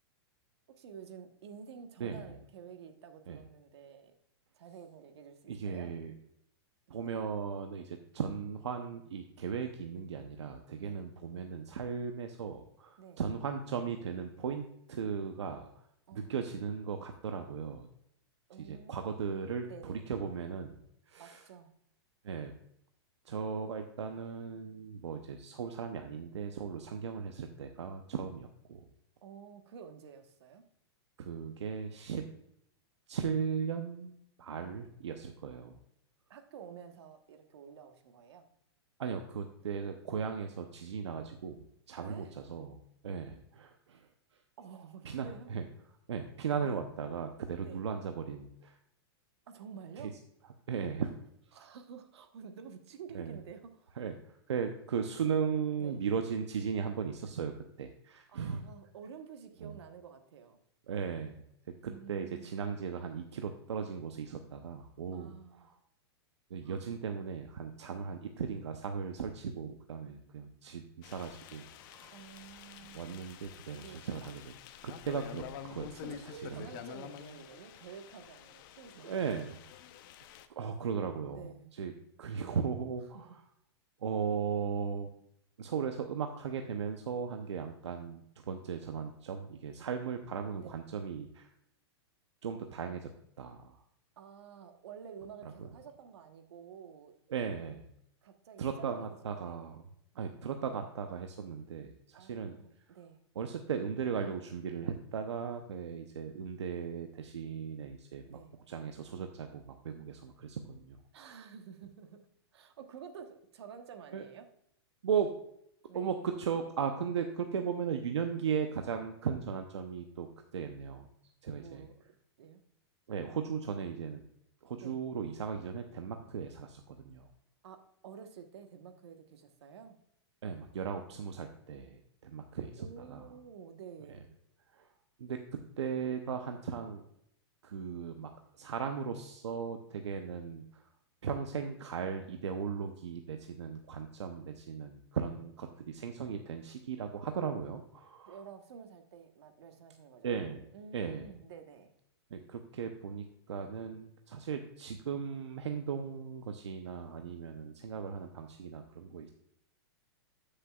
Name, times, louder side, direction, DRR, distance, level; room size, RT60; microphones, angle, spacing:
voice 1, 0.7-4.1 4.5-5.9 6.9-7.1 10.8-11.0 13.0-13.2 16.1-16.7 18.5-19.3 19.7-20.1 21.2-21.7 29.2-30.6 36.3-38.5 42.0-42.3 44.6-45.5 46.6-46.8 47.6-47.8 49.5-50.2 51.5-54.0 55.8-56.1 58.3-60.6 61.8-62.6 65.1-65.7 66.6-66.9 67.8-68.1 72.1-73.1 73.8-74.1 75.9-79.5 81.3-81.7 83.1-83.3 90.6-90.8 94.2-97.2 98.2-99.6 100.1-100.4 102.2-103.2 108.2-108.6 111.1-112.3 112.5-114.5 115.9-116.1 117.7-117.8 121.4-122.0 122.4-122.6 124.8-125.0 127.6-130.0 132.8-134.3 148.3-150.3 150.7-151.9, right 7 dB, 70° right, 7 dB, 1.2 m, -50 dB
voice 2, 5.5-6.1 6.9-15.7 16.1-17.9 18.6-20.8 21.1-21.4 22.2-22.5 23.3-28.8 31.2-32.2 33.1-35.8 39.0-42.8 43.0-44.1 45.0-45.6 46.1-48.8 50.7-51.1 53.1-53.4 54.0-54.1 54.5-57.5 57.8-58.6 59.6-59.7 60.9-61.4 61.8-65.3 66.5-72.1 72.9-74.5 74.8-75.9 76.5-76.6 79.0-79.5 80.5-81.5 81.8-81.9 82.2-83.3 84.0-85.1 85.6-91.5 92.4-93.1 93.4-93.7 97.3-97.8 98.6-99.8 100.2-102.6 103.4-108.4 108.7-111.3 114.1-114.2 115.0-115.3 115.9-120.3 120.5-121.1 121.4-121.9 123.1-124.2 124.6-127.3 130.4-132.7 133.1-133.2 134.8-134.9 135.2-137.0 137.6-138.3 138.6-140.8 141.2-148.4 150.2-150.6 150.9-151.3 152.3-159.3, right 6 dB, 90° right, 5 dB, 0.8 m, -37 dB
sound 1, 71.0-80.5, left 11 dB, 50° left, 0.8 m, -49 dB
13.0 x 6.6 x 2.4 m, 0.74 s
hypercardioid pair, 135°, 14 cm